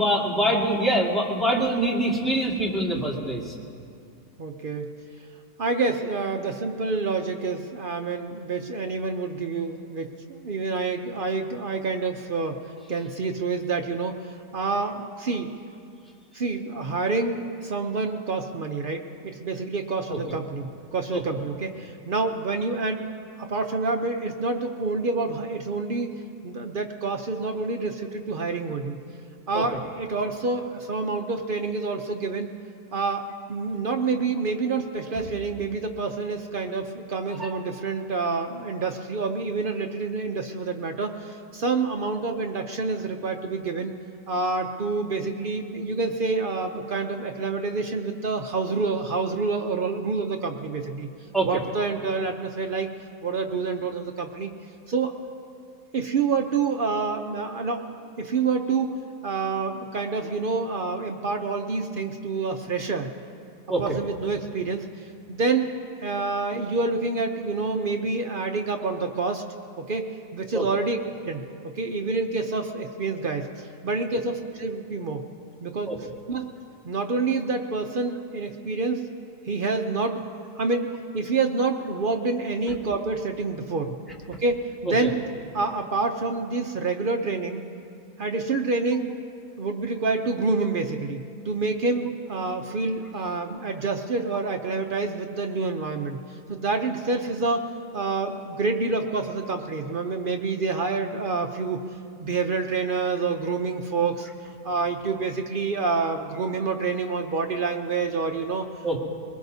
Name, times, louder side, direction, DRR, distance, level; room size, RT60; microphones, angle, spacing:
voice 1, 0.0-3.5 20.1-20.2 21.1-21.4 29.5-29.6 37.4-37.5 51.3-51.5 63.7-64.0 70.5-70.7 75.9-76.0 84.9-85.0 108.8-109.0, right 1 dB, ahead, -4 dB, 1.8 m, -24 dB
voice 2, 4.4-4.9 5.6-12.6 12.9-14.2 14.5-15.5 16.3-23.1 23.4-26.1 26.4-29.0 29.5-32.5 32.9-43.9 44.3-51.1 51.4-52.9 53.2-54.5 54.9-55.1 55.9-58.9 59.2-63.1 63.8-64.8 65.3-65.7 66.0-69.4 69.8-70.0 70.3-71.0 71.3-75.2 75.6-75.9 76.3-76.5 76.8-79.0 79.5-80.2 80.5-84.0 84.3-85.1 85.5-87.6 88.2-89.1 89.6-96.2 96.5-97.7 97.9-101.8 102.2-104.3 104.6-108.6, right 4 dB, 60° right, 4 dB, 0.5 m, -27 dB
22.5 x 20.0 x 2.7 m, 2.4 s
omnidirectional pair, 1.7 m